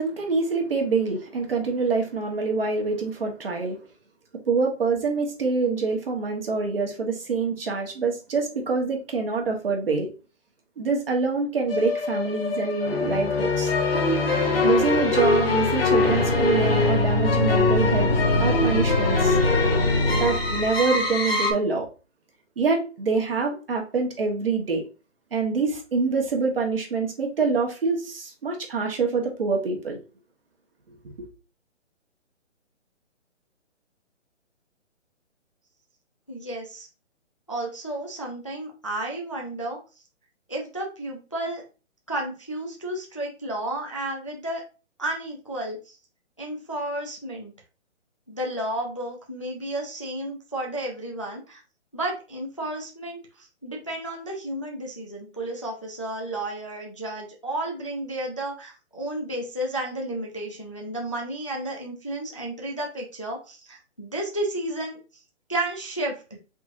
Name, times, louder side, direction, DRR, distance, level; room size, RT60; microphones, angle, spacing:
voice 1, 0.0-3.8 4.4-10.1 10.8-13.7 14.6-18.1 18.4-19.4 20.1-21.9 22.6-24.8 25.3-30.0 30.9-31.3, right 4 dB, 50° right, 1 dB, 1.4 m, -25 dB
sound 1, 11.7-21.5, left 3 dB, 50° left, 1.3 m, -22 dB
voice 2, 36.3-36.9 37.5-39.8 40.5-41.6 42.1-44.6 45.0-46.0 46.4-47.5 48.3-51.6 51.9-65.0 65.5-66.2, right 1 dB, 25° left, 0 dB, 0.4 m, -32 dB
4.7 x 3.8 x 2.6 m, 0.33 s
hypercardioid pair, 180°, 37 cm